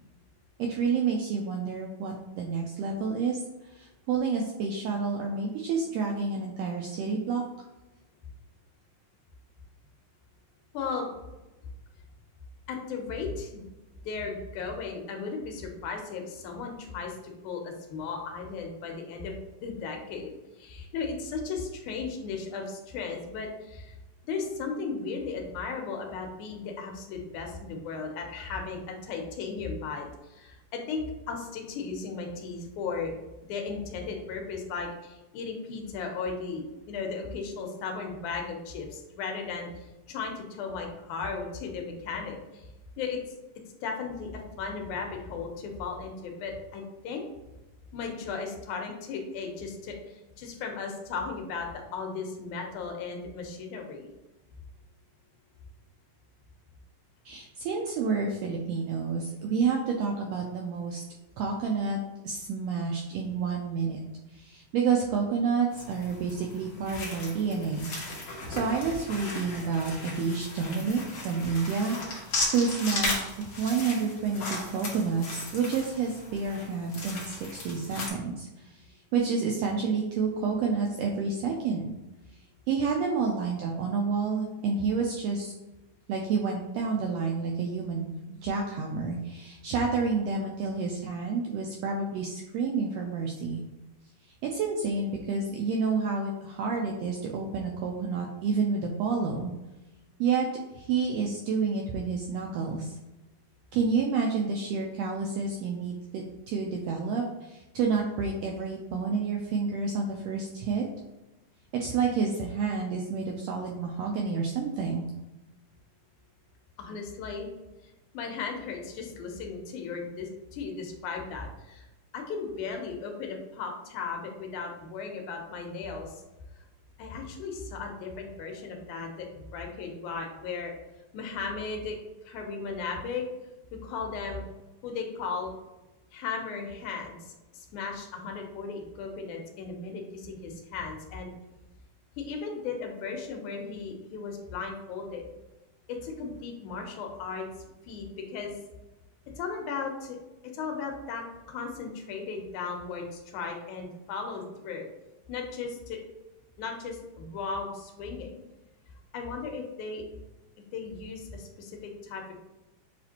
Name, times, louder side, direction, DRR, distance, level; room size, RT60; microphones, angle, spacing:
voice 1, 0.6-7.4 57.2-61.0 61.4-64.0 64.3-67.9 68.5-73.2 73.6-78.9 79.1-81.9 82.7-85.5 86.1-93.6 94.4-99.5 100.2-100.5 100.7-103.0 103.7-110.8 111.7-115.0, right 5 dB, 85° right, 0 dB, 1.5 m, -29 dB
voice 2, 10.7-11.1 12.7-13.6 14.0-24.0 24.2-33.1 33.5-42.7 43.0-43.2 43.8-47.2 47.9-54.1 116.8-117.5 118.1-121.9 122.1-126.2 127.0-130.7 131.1-132.0 132.2-133.3 133.7-134.4 134.8-135.5 136.1-141.3 142.2-145.3 145.9-148.6 149.4-150.2 150.5-154.9 155.3-156.0 156.6-158.4 159.1-160.0 160.7-162.4, left 5 dB, 85° left, 3 dB, 2.2 m, -36 dB
sound 1, 65.7-78.1, left 2 dB, 55° left, 1.7 m, -36 dB
7.2 x 2.5 x 2.8 m, 1.0 s
omnidirectional pair, 3.4 m